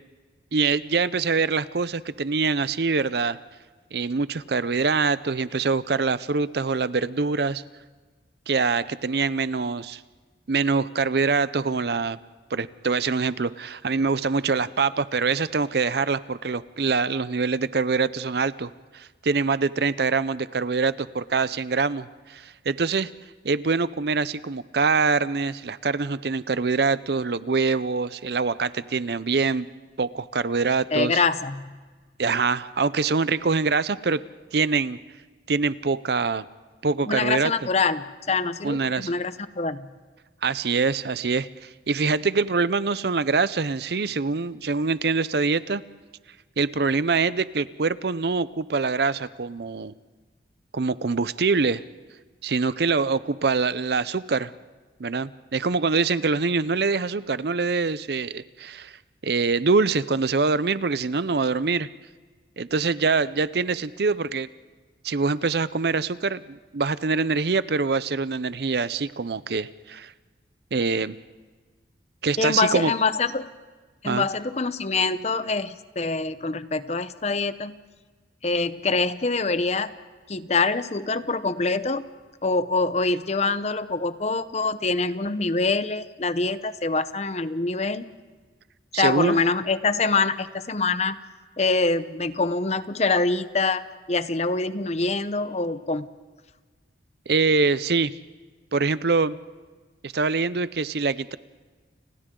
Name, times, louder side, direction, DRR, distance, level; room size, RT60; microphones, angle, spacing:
voice 1, 0.5-3.4 3.9-7.6 8.5-10.0 10.5-12.2 12.5-23.1 23.4-29.7 30.0-31.2 32.2-34.2 34.5-35.0 35.5-36.4 36.8-37.5 38.6-39.1 40.4-45.8 46.6-49.9 50.7-51.8 52.4-54.5 55.0-58.9 59.2-61.9 62.6-64.5 65.0-70.1 70.7-71.2 72.2-72.9 74.1-74.3 88.9-89.4 97.3-98.1 98.7-99.4 100.0-101.4, right 4 dB, 60° right, 16 dB, 0.6 m, -24 dB
voice 2, 30.9-31.6 37.1-39.8 72.4-73.5 74.0-77.8 78.4-79.9 80.3-82.1 82.4-88.1 88.9-91.2 91.6-93.8 94.1-96.1, left 3 dB, 35° left, 13 dB, 0.8 m, -25 dB
30.0 x 30.0 x 3.8 m, 1.4 s
head